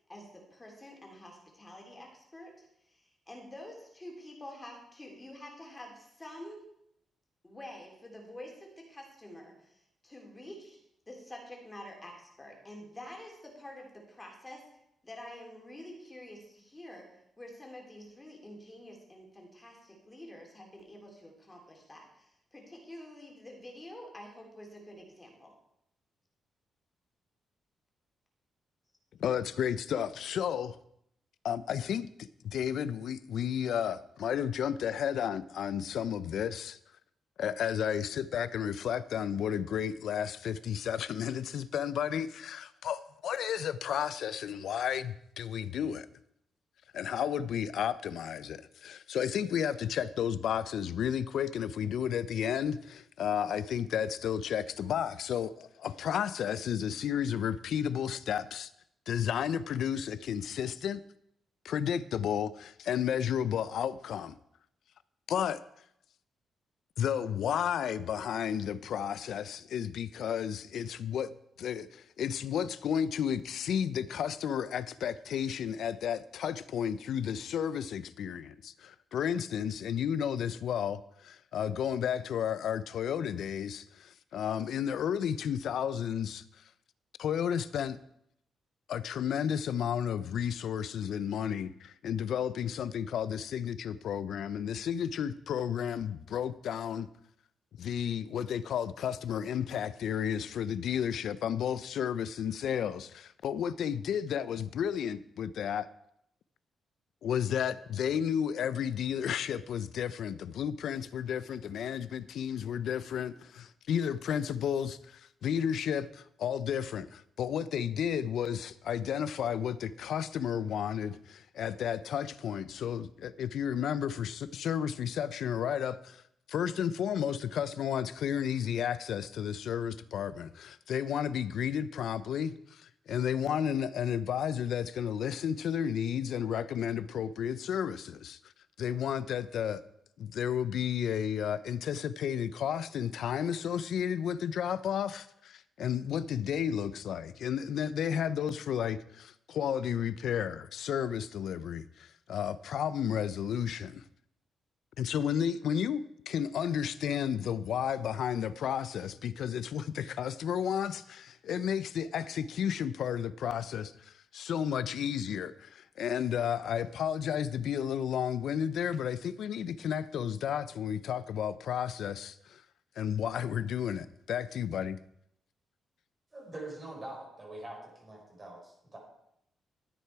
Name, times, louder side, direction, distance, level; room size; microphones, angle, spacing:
voice 1, 0.1-6.6 7.4-10.8 11.1-14.6 15.0-17.1 17.4-25.5, left 1 dB, 15° left, 3.5 m, -48 dB
voice 2, 29.2-30.8 31.4-36.8 37.4-46.1 46.9-58.7 59.1-61.0 61.6-64.4 65.3-65.6 67.0-71.3 71.6-86.4 87.2-88.0 88.9-97.1 97.8-105.9 107.2-126.2 126.5-138.4 138.8-139.8 140.2-154.0 155.0-172.6 173.0-175.0, left 8 dB, 75° left, 0.6 m, -32 dB
voice 3, 176.3-179.0, right 1 dB, 25° right, 4.8 m, -44 dB
12.5 x 10.0 x 4.7 m
cardioid pair, 130°, 0 cm